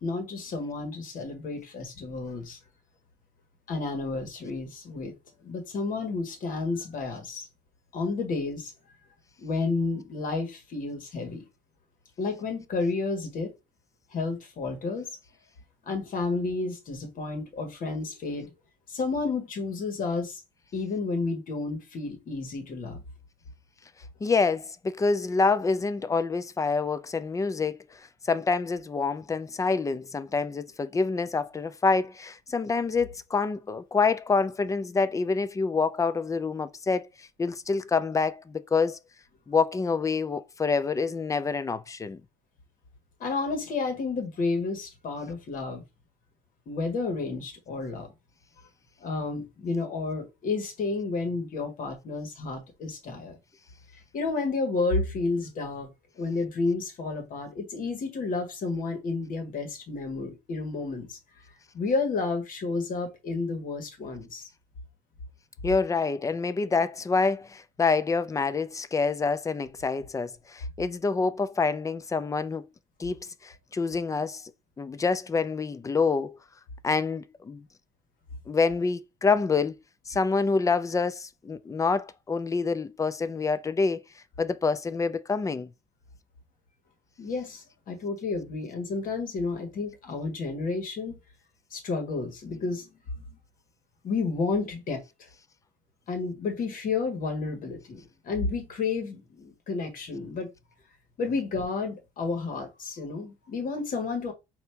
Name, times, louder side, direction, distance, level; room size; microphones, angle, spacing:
voice 1, 0.0-2.6 3.7-5.1 5.4-7.5 7.9-8.7 9.4-11.5 12.2-13.5 14.1-15.2 15.9-18.5 18.9-20.4 20.7-23.0 43.2-45.8 46.7-48.1 49.0-53.3 54.1-55.9 56.2-61.2 61.7-64.5 87.2-91.2 91.7-92.9 94.0-95.3 96.1-100.5 101.2-104.3, left 3 dB, 55° left, 1.6 m, -31 dB
voice 2, 24.2-39.0 39.5-42.2 65.6-72.6 73.0-74.5 74.8-76.4 76.8-77.6 78.5-79.7 80.1-84.0 84.4-85.7, left 4 dB, 20° left, 0.4 m, -27 dB
4.2 x 2.8 x 3.4 m
cardioid pair, 110°, 17 cm